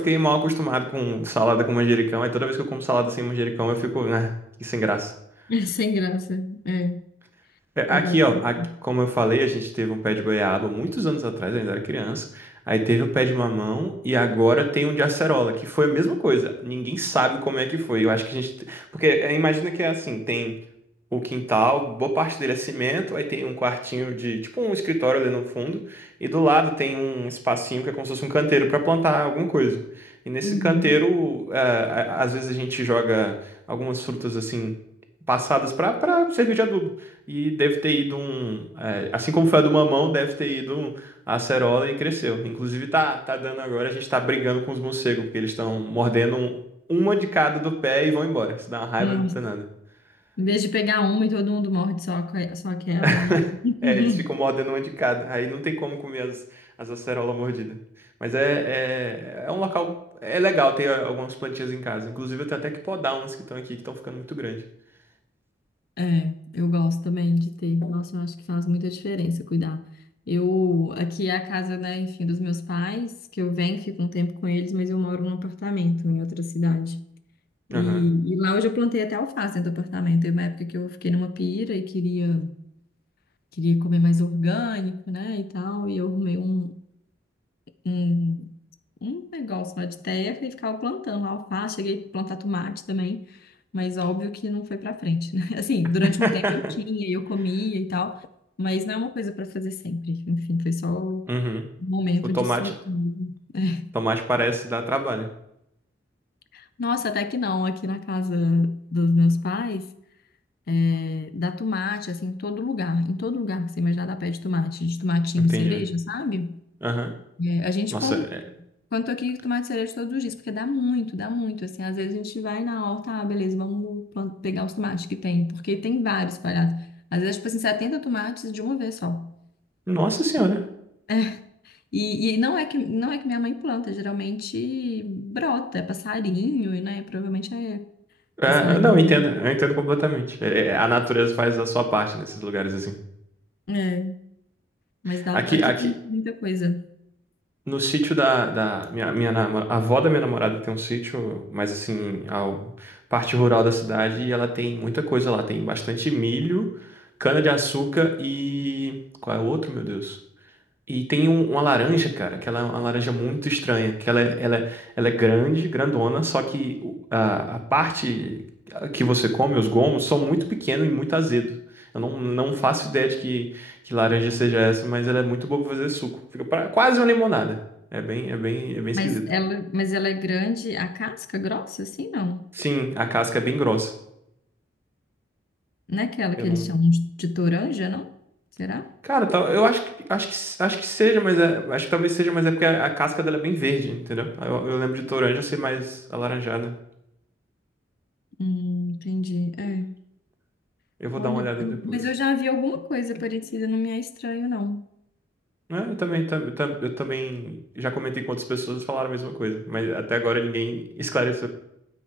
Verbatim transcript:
Fiquei mal acostumado com salada com manjericão, aí toda vez que eu como salada sem manjericão eu fico, né, sem graça. Sem graça. É, É, Aqui, ó, exatamente. aqui, como eu falei, a gente teve um pé de goiaba muitos anos atrás, eu ainda era criança. Aí teve o pé de mamão e agora tem um de acerola, que foi a mesma coisa. Ninguém sabe como é que foi. Eu acho que a gente. Porque é, imagina que é assim: tem o quintal, boa parte dele é cimento, aí tem um quartinho de. Tipo um escritório ali no fundo, e do lado tem um espacinho que é como se fosse um canteiro para plantar alguma coisa. E nesse Uhum. canteiro, é, a- às vezes a gente joga algumas frutas assim passadas para servir de adubo. E deve ter ido um. É, assim como foi a do mamão, deve ter ido um acerola e cresceu. Inclusive tá, tá dando agora, a gente tá brigando com os morcegos, porque eles estão mordendo um- uma de cada do pé e vão embora. Isso dá uma raiva Nossa. danada. Em vez de pegar uma e todo mundo morde só, aqua- só aquela, né? É, eles ficam mordendo uma de cada. Aí não tem como comer as, as acerolas mordidas. Mas é, é, é um local. É legal ter algumas plantinhas em casa. Inclusive eu tenho até que podar umas que estão aqui, que estão ficando muito grandes. É, eu gosto também de ter. Nossa, eu acho que faz muita diferença cuidar. Eu, aqui é a casa, né, enfim, dos meus pais, que eu venho, fico um tempo com eles, mas eu moro num apartamento em outra cidade. Aham. E, e lá hoje eu plantei até alface dentro do apartamento. Teve uma época que eu fiquei numa pira e queria, queria comer mais orgânico, né, e tal, e eu arrumei um, um, um negócio lá de terra e ficava plantando lá alface, cheguei a plantar tomate também, mas óbvio que não foi pra frente, né? Assim, durante um tempo eu tinha e eu comia e tal, mas não é uma coisa pra fazer sempre. Enfim, foi só um Uhum. O momento de tomate, surto mesmo. tomate parece dar trabalho. Nossa, até que não, aqui na casa dos meus pais, é, dá tomate, assim, em todo lugar. Em todo lugar que você imaginar dá pé de tomate, de tomatinho cereja, Entendi. sabe? Aham. É, a gente Nossa, come é. quanto aqui tomate cereja todos os dias, porque dá muito, dá muito, assim, às vezes a gente vai na horta, ah, beleza, vamos plan- pegar os tomates que tem, porque tem vários espalhados. Às vezes, tipo assim, setenta tomates de uma vez só. Nossa senhora. E, e não é que, não é que minha mãe planta, geralmente brota, é passarinho, né? Provavelmente é É, não, eu passarinho. entendo, eu entendo completamente. É, é, a natureza faz a sua parte nesses lugares assim. É, mas dá, Aqui, aqui tem aqui, muita coisa. no sítio da, da minha, minha nama- a avó da minha namorada tem um sítio, mas assim, a parte rural da cidade, e ela tem muita coisa lá. Tem bastante milho, cana-de-açúcar e. Qual é o outro, meu Deus? E tem um- uma laranja, cara, que ela é uma laranja muito estranha, que ela é, ela é, ela é grande, grandona, só que o- a, a parte que você come, os gomos, são muito pequenos e muito azedo. Eu não, não faço ideia de que, que laranja seja essa, mas ela é muito boa pra fazer suco. Fica pra- quase uma limonada. É bem, é bem, é bem Mas esquisito. ela, mas ela é grande, a casca grossa, assim, não? Sim, a casca é bem grossa. Não é aquela Eu que eles não. chamam de de toranja, não? Será? Cara, tá- eu acho que, acho que, acho que seja, mas é, acho que talvez seja, mas é porque a, a casca dela é bem verde, entendeu? Eu, eu lembro de toranja ser mais alaranjada. Hum, entendi. É. Eu vou dar uma Olha, olhada eu- mas eu depois. já vi alguma coisa parecida, não me é estranho, não. É, eu também, tam- tam- eu também já comentei com outras pessoas e falaram a mesma coisa, mas até agora ninguém esclareceu.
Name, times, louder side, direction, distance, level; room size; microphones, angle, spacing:
voice 1, 0.0-4.3 4.6-5.1 7.8-8.5 8.8-20.5 21.1-34.7 35.3-46.6 46.9-49.6 53.0-53.4 53.8-56.4 56.8-57.8 58.2-59.9 60.2-64.6 77.7-78.0 96.2-96.7 101.3-101.7 102.3-102.7 103.9-105.3 115.5-115.8 116.8-117.1 117.9-118.3 129.9-130.6 138.4-143.0 145.1-145.9 147.7-160.2 160.9-168.4 168.7-177.6 177.9-179.2 182.6-183.9 186.4-186.7 189.0-189.8 190.1-196.7 201.0-202.0 205.7-211.5, right 1 dB, 10° right, 1.2 m, -23 dB
voice 2, 5.5-7.0 7.9-8.7 30.4-31.0 49.0-49.4 50.4-54.2 66.0-69.9 70.3-77.0 77.7-82.6 83.6-86.8 87.8-88.5 89.0-96.6 96.9-98.3 98.6-101.3 101.8-103.9 106.5-109.9 110.7-116.6 117.4-118.3 118.9-129.3 131.1-131.4 131.9-137.8 138.5-139.2 143.7-144.2 145.0-146.9 178.9-182.4 185.9-188.1 188.6-188.9 198.4-199.9 201.2-204.9, left 3 dB, 50° left, 0.5 m, -26 dB
9.7 x 8.4 x 4.6 m
head